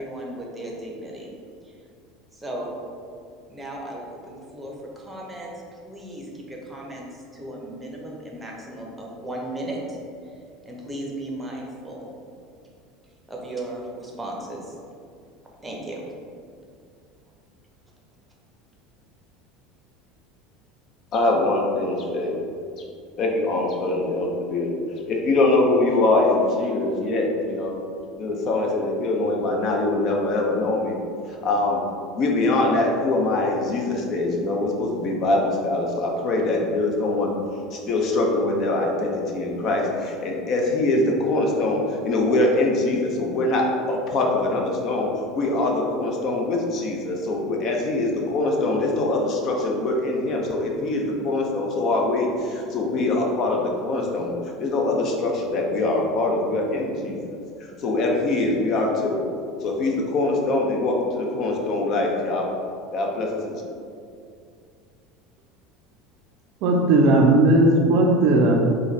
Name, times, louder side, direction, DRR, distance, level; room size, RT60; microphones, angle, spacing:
voice 1, 0.0-1.3 2.3-2.8 3.5-10.0 10.6-12.1 13.3-14.8 15.6-16.0, right 1 dB, 10° right, -2 dB, 0.7 m, -35 dB
voice 2, 21.1-22.4 23.2-27.8 28.2-31.0 31.3-31.8 32.1-37.3 37.7-54.3 54.6-59.2 59.6-62.5 62.9-63.6, left 2 dB, 40° left, 0 dB, 0.5 m, -23 dB
voice 3, 66.6-68.5, right 2 dB, 50° right, 1 dB, 0.4 m, -17 dB
3.8 x 2.5 x 3.2 m, 2.3 s
figure-of-eight pair, 70°, 0 cm